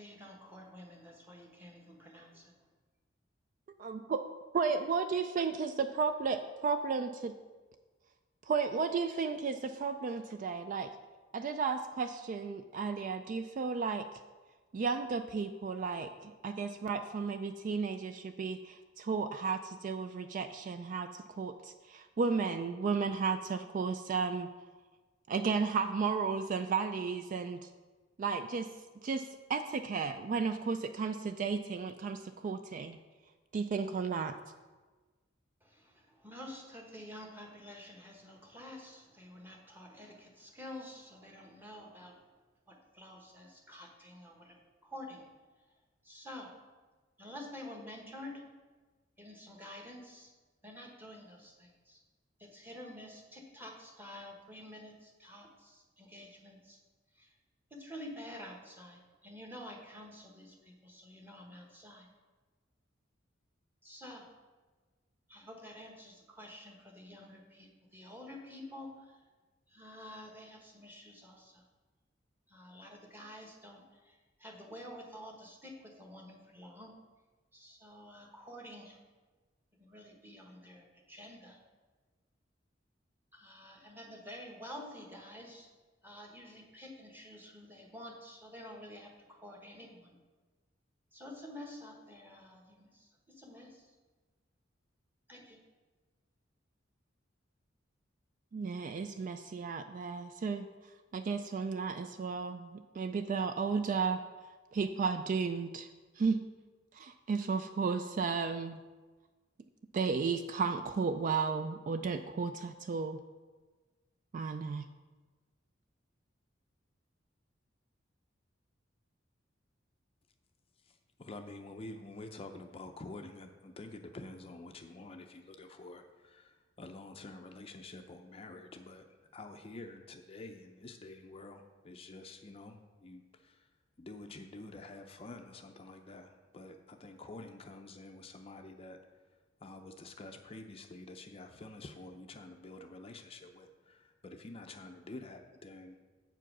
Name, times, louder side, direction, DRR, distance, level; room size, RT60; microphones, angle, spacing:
voice 1, 0.0-2.5 35.6-42.3 42.7-44.6 44.8-45.3 46.0-46.5 47.2-48.4 49.2-50.3 50.6-52.0 52.4-56.8 57.1-57.3 57.7-62.1 63.8-64.3 65.3-69.2 69.7-71.6 72.5-76.9 77.5-79.0 79.8-81.6 83.3-85.7 86.0-90.2 91.1-93.9 95.3-95.6, left 1 dB, 10° right, 1 dB, 1.2 m, -49 dB
voice 2, 3.8-4.2 4.5-7.3 8.5-10.9 11.3-14.1 14.7-24.5 25.3-27.6 28.2-28.7 29.0-33.0 33.5-34.4 98.5-100.7 101.1-104.2 104.7-105.9 106.2-106.4 106.9-108.8 109.9-113.2 114.3-114.8, right 5 dB, 45° right, 9 dB, 0.3 m, -33 dB
voice 3, 120.8-129.1 129.3-133.7 134.0-139.0 139.6-146.0, left 2 dB, 30° left, 6 dB, 0.5 m, -49 dB
7.8 x 4.8 x 6.0 m, 1.3 s
head